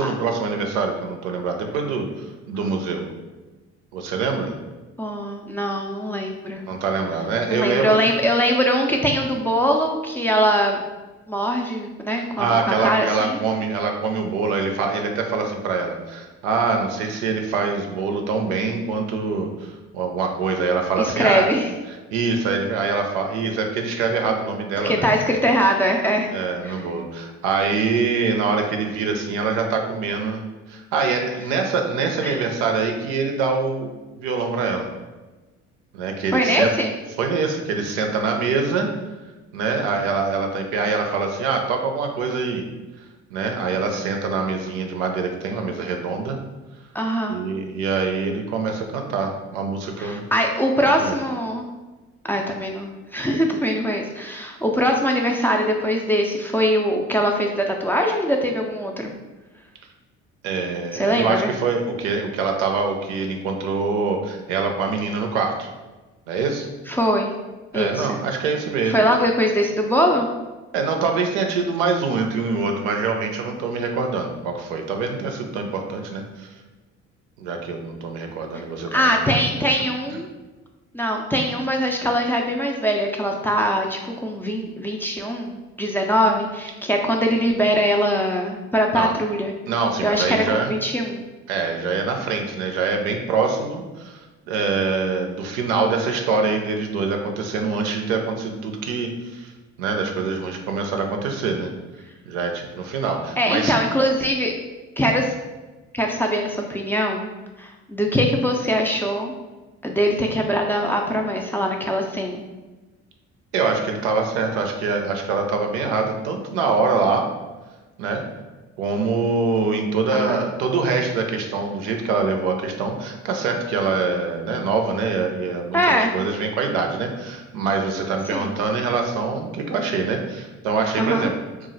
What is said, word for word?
No próximo aniversário, que eu não estou lembrado, depois do, do museu. Você lembra? Oh, não, não lembro. Não tá lembrado, né? Eu lembro, eu lembro, eu lembro um que tem o do bolo, que ela morde, né? Com ah, que ela, ela, assim. come, ela come o bolo, ele, fala, ele até fala assim pra ela, ah, não sei se ele faz bolo tão bem quanto alguma coisa. Aí ela fala escreve. assim, ah, isso, aí, aí ela fala, isso, é porque ele escreve errado o nome dela. Porque né? tá escrito errado, é. É, no bolo. Aí, na hora que ele vira assim, ela já tá comendo. Ah, e é nessa, nesse aniversário aí que ele dá o violão pra ela. Né, que ele foi senta, nesse? Foi nesse, que ele senta na mesa, né? Aí ela, ela tá em pé, aí ela fala assim, ah, toca alguma coisa aí, né? Aí ela senta na mesinha de madeira que tem, uma mesa redonda, uhum. e, e aí ele começa a cantar uma música que eu... Ai, o próximo... Ah, eu também não... também não conheço. O próximo aniversário depois desse foi o que ela fez da tatuagem ou ainda teve algum outro? É, Você lembra? Eu acho que foi o que, o que ela tava, o que ele encontrou ela com a menina no quarto. É esse? Foi. É, não, acho que é esse mesmo. Foi logo depois desse do bolo? É, não, talvez tenha tido mais um entre um e outro, mas realmente eu não estou me recordando qual que foi. Talvez não tenha sido tão importante, né? Já que eu não estou me recordando. Você ah, tem, tem um. Não, tem um, mas acho que ela já é bem mais velha, que ela tá tipo com vinte, vinte e um, dezenove, que é quando ele libera ela pra patrulha. Não, sim, eu acho que era com vinte e um. É, já é na frente, né? Já é bem próximo é, do final dessa história aí deles dois acontecendo antes de ter acontecido tudo que, né, das coisas ruins que começaram a acontecer, né? Já é tipo no final. É, mas... então, inclusive, quero, quero saber a sua opinião do que que você achou dele ter quebrado a, a promessa lá naquela cena. Eu acho que ele estava certo, acho que, acho que ela estava bem errada, tanto na hora lá, né, como em toda, uhum. todo o resto da questão, do jeito que ela levou a questão. Tá certo que ela é, né, nova, né, e, e muitas é. coisas vêm com a idade, né, mas você está me perguntando em relação ao que, que eu achei, né, então eu achei, uhum. por exemplo,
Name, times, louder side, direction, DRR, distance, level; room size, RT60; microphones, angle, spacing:
voice 1, 0.0-3.1 3.9-4.5 6.7-8.0 12.1-21.5 22.1-25.1 26.3-30.4 30.7-34.9 35.9-36.7 37.2-38.9 39.5-42.6 43.3-46.4 47.3-50.3 51.0-51.2 60.4-65.7 66.3-66.7 67.7-69.0 70.7-76.5 77.4-79.3 88.9-89.1 89.7-90.7 91.5-99.5 99.8-101.7 102.3-103.7 113.5-117.2 118.0-118.2 118.8-131.3, right 4 dB, 90° right, 3 dB, 0.5 m, -24 dB
voice 2, 5.0-6.6 7.5-10.8 11.3-13.4 21.0-21.7 24.8-26.3 26.6-26.9 32.2-32.4 36.3-36.9 46.9-47.4 50.0-51.6 52.2-59.1 60.9-61.5 66.9-67.3 67.7-68.2 68.9-70.3 78.9-80.3 80.9-89.5 90.0-91.2 103.4-104.5 105.0-105.3 105.9-107.3 107.6-109.3 109.8-112.4 120.1-120.4 125.7-126.1 128.3-128.5 131.0-131.3, equal, 5° left, 0 dB, 0.3 m, -22 dB
2.3 x 2.0 x 3.8 m, 1.2 s
hypercardioid pair, 60°, 33 cm